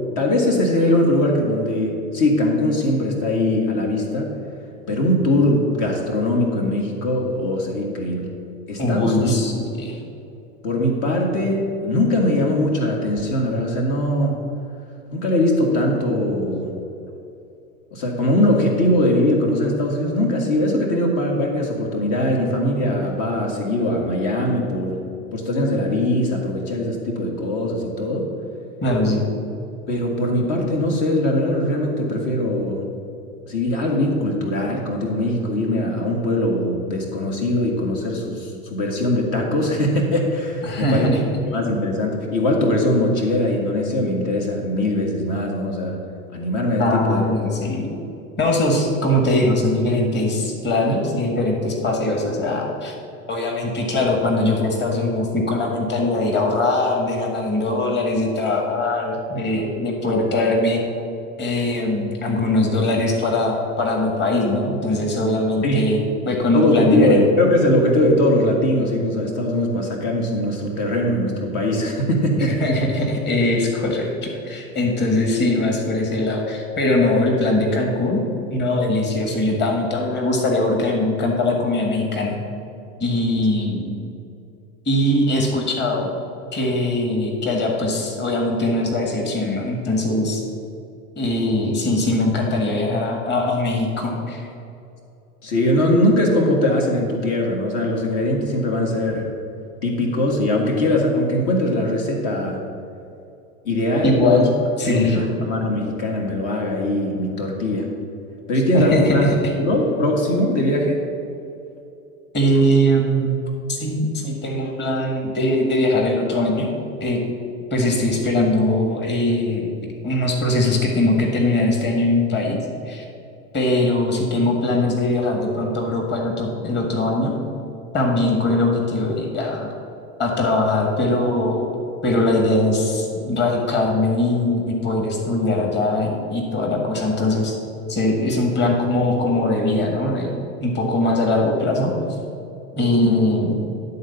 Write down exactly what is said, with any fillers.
Tal vez ese sería el único lugar que donde, sí, Cancún siempre está ahí a la vista, pero un tour gastronómico en México, oh, sería increíble. Está bonito. Sí. Por mi parte, nunca me llamó mucho la atención, la verdad, o sea, no, nunca le he visto tanto, o sea, como un objetivo de vivir, conocer Estados Unidos, nunca ha sido. Eso que he tenido varias oportunidades, mi familia va seguido a Miami por, por situaciones de la visa, aprovechar ese tipo de cosas y todo. Claro, sí. Pero por mi parte, no sé, la verdad, realmente prefiero, si algo bien cultural, como digo, México, irme a, a un pueblo desconocido y conocer sus, su versión de tacos, más interesante. Igual tu versión mochilera de Indonesia me interesa mil veces más, ¿no? O sea, animarme a este tipo de... Sí. No, sos, como te digo, son diferentes planes y diferentes paseos. O sea, obviamente, claro, cuando yo fui a Estados Unidos fui con la mentalidad de ir a ahorrar, de ganar dólares, de trabajar, de, de poder traerme eh, algunos dólares para, para mi país, ¿no? Entonces, obviamente, fue con un plan diferente. Creo que es el objetivo de todos los latinos, irnos a Estados Unidos para sacarnos en nuestro terreno, en nuestro país. Es correcto. Entonces, sí, más por ese lado. Pero no, el plan de Cancún, no, delicioso. Yo también, también me gustaría porque a mí me encanta la comida mexicana. Y, y he escuchado que, que allá, pues, obviamente no es la excepción, ¿no? Entonces, eh, sí, sí, me encantaría viajar a, a- a México. Sí, no, nunca es como te hacen en tu tierra, ¿no? O sea, los ingredientes siempre van a ser típicos y aunque quieras, aunque encuentres la receta ideal, Igual, sí. una mano mexicana me lo haga ahí mi tortilla. Pero ¿y tienes algún plan, no? Próximo de viaje? Eh, sí, sí, tengo un plan de, de viajar el otro año. Eh, pues estoy esperando eh, unos procesos que tengo que terminar este año en mi país. Pero sí tengo planes de viajar de pronto a Europa el otro, el otro año, también con el objetivo de ir a, a trabajar, pero, pero la idea es radicarme y, y poder estudiar allá y, y toda la cosa. Entonces, se- es un plan como, como de vida, ¿no? De un poco más a largo plazo. Y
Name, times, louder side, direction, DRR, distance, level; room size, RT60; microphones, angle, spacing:
voice 1, 0.2-4.3 4.9-8.3 8.7-9.3 10.6-14.4 15.1-16.7 17.9-25.0 25.3-28.3 29.9-32.8 33.5-41.1 41.5-46.0 46.3-47.2 65.6-65.8 66.5-72.5 95.4-99.3 99.8-102.6 103.6-104.5 104.9-107.9 108.5-109.3 109.6-111.0 143.0-143.4, left 1 dB, 55° left, 0 dB, 1.7 m, -21 dB
voice 2, 8.8-10.0 28.8-29.3 40.6-41.2 46.8-48.0 48.4-52.9 53.3-60.8 61.4-66.0 66.2-67.2 72.4-78.2 78.5-82.4 83.0-83.9 84.8-86.1 86.5-90.4 91.2-94.5 104.0-104.5 104.8-105.3 108.7-109.2 109.4-109.5 112.3-113.3 113.7-116.7 117.0-117.2 117.7-123.0 123.5-127.4 127.9-129.7 130.2-131.7 132.0-137.6 137.9-142.0 142.7-143.5, left 1 dB, 25° left, 1 dB, 1.8 m, -21 dB
10.5 x 4.1 x 6.9 m, 2.6 s
hypercardioid pair, 95°, 40 cm